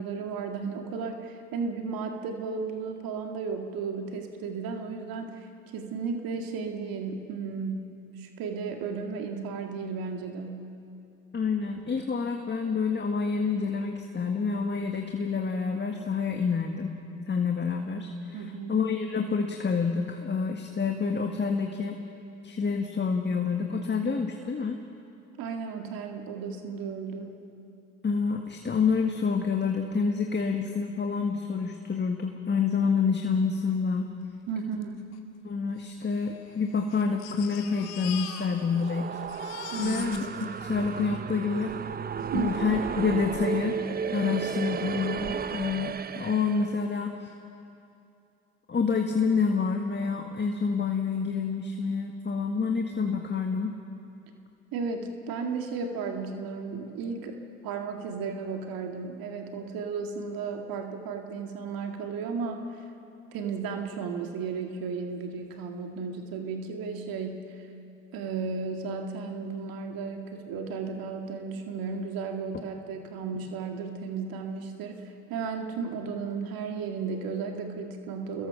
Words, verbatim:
vardı. Hani o kadar hani bir madde bağımlılığı falan da yoktu tespit edilen. O yüzden kesinlikle şey değil, hmm, şüpheli ölüm ve intihar değil bence de. Aynen. İlk olarak ben böyle olay yerini incelemek isterdim ve olay yeri ekibiyle beraber sahaya inerdim. Seninle beraber. Hı hı. Olay yeri raporu çıkarırdık. Ee, işte böyle oteldeki kişileri bir sorguya alırdık. Otelde ölmüş değil mi? Aynen, otel odasında öldü. Ee, işte onları bir sorguya alırdık. Temizlik görevlisini falan bir soruştururduk. Aynı zamanda nişanlısını da. Hı hı. Sonra işte bir bakardık, kamera kayıtlarını isterdim direkt. Ve Sherlock'un yaptığı gibi her bir detayı araştırdım. Ee, o mesela oda içinde ne var veya en son banyoya girilmiş mi falan, bunların hepsine bakardım. Evet, ben de şey yapardım sanırım. İlk parmak izlerine bakardım. Evet, otel odasında farklı farklı insanlar kalıyor ama temizlenmiş olması gerekiyor yeni biri kalmadan önce tabii ki ve şey e, zaten bunlar da kötü bir otelde kaldıklarını düşünmüyorum. Güzel bir otelde kalmışlardır, temizlenmiştir. Hemen tüm odanın her yerindeki özellikle kritik noktalar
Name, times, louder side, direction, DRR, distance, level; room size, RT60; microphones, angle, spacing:
voice 1, 0.0-10.7 18.3-18.8 25.4-27.4 34.5-35.0 39.7-40.1 42.3-42.6 54.7-57.4 57.6-62.8 63.3-67.7 68.1-78.5, right 5 dB, 60° right, 4 dB, 2.1 m, -34 dB
voice 2, 11.3-17.0 17.3-22.0 22.4-24.8 28.0-34.1 35.4-39.2 39.8-40.2 40.6-41.7 42.3-43.8 44.1-47.3 48.7-53.8, left 5 dB, 25° left, 3 dB, 1.8 m, -28 dB
Crying sobbing, 34.8-34.9 35.1-35.2 36.0-38.9 39.1-41.7 42.5-42.6 43.0-43.1, left 9 dB, 70° left, 2.3 m, -43 dB
sound 1, 38.5-46.8, right 7 dB, 25° right, 0.7 m, -34 dB
29.0 x 22.0 x 5.9 m, 2.6 s
hypercardioid pair, 60°, 39 cm